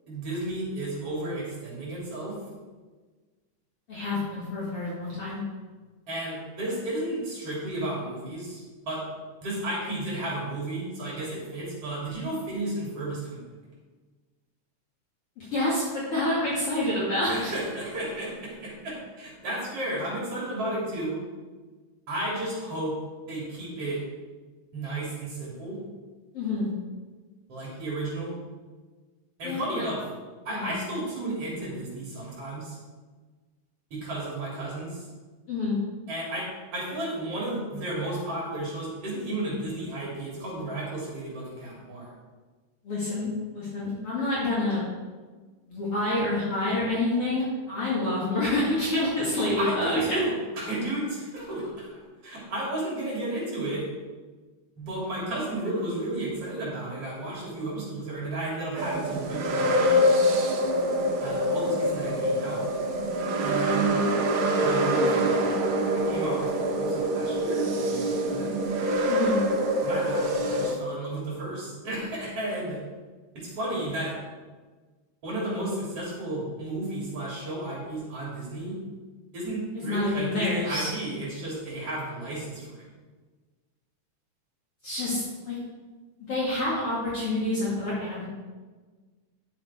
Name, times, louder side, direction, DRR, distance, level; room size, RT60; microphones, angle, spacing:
voice 1, 0.1-2.3 6.1-9.0 9.4-13.4 17.3-21.2 22.1-23.0 23.3-24.0 24.7-25.8 27.5-28.3 29.4-30.0 30.4-32.8 33.9-35.1 36.1-42.1 49.4-51.9 52.2-53.9 54.8-60.0 61.2-62.7 63.4-63.9 64.6-65.4 65.9-68.6 69.8-72.8 73.4-74.1 75.2-78.8 79.3-82.9, right 1 dB, 45° right, -5 dB, 4.0 m, -33 dB
voice 2, 3.9-5.4 15.4-17.5 26.3-26.7 29.4-29.8 30.5-30.7 35.5-35.8 42.8-44.8 45.7-50.2 69.1-69.4 79.7-80.9 84.8-85.6 86.3-88.3, left 2 dB, 45° left, -8 dB, 3.1 m, -28 dB
Ambient Foley - Garage Like, 58.8-70.7, equal, 70° right, 2.3 m, -25 dB
11.0 x 7.6 x 4.4 m, 1.4 s
omnidirectional pair, 3.8 m